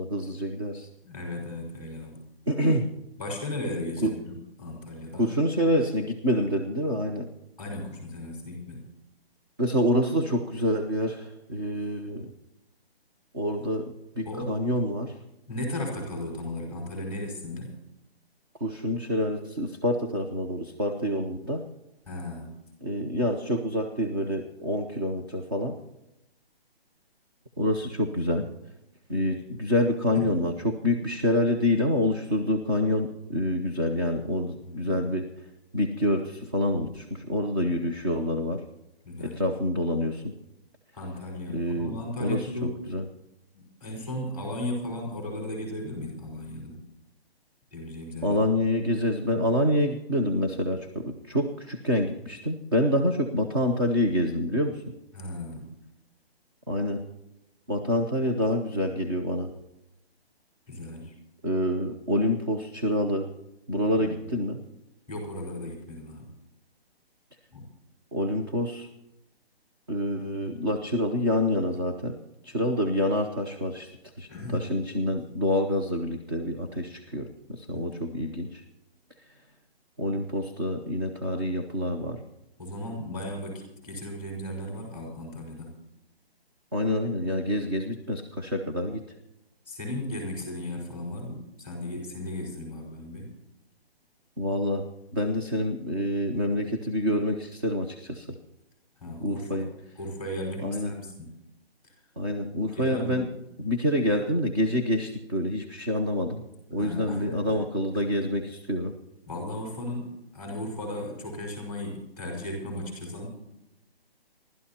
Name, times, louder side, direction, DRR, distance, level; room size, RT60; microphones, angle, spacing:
voice 1, 0.0-0.9 2.5-2.9 4.0-4.2 5.1-7.3 9.6-12.3 13.3-15.2 18.6-21.6 22.8-25.8 27.6-28.5 29.1-35.3 35.7-38.6 39.2-40.2 41.5-42.5 42.9-43.0 48.2-54.8 56.7-57.1 57.7-59.5 61.4-63.3 63.7-64.6 68.1-68.9 69.9-72.1 72.4-73.9 74.2-78.6 80.0-82.2 86.7-89.0 94.4-98.4 99.2-99.7 100.6-100.9 102.2-103.3 103.6-106.4 106.7-108.9, equal, 20° right, 3 dB, 0.8 m, -27 dB
voice 2, 1.0-2.2 3.2-5.3 7.6-8.8 14.2-14.5 15.5-17.8 22.1-22.5 30.1-30.3 34.6-35.1 39.0-39.4 40.9-42.7 43.5-46.8 47.7-48.5 55.1-55.7 60.7-61.1 64.0-64.1 65.1-66.3 67.5-67.6 74.3-74.7 77.7-78.2 82.6-85.7 89.6-93.3 99.0-99.6 100.0-101.3 102.7-103.2 106.8-107.2 107.5-107.6 109.3-113.3, left 1 dB, 5° right, -1 dB, 5.0 m, -36 dB
26.5 x 12.5 x 2.9 m, 0.87 s
hypercardioid pair, 175°, 32 cm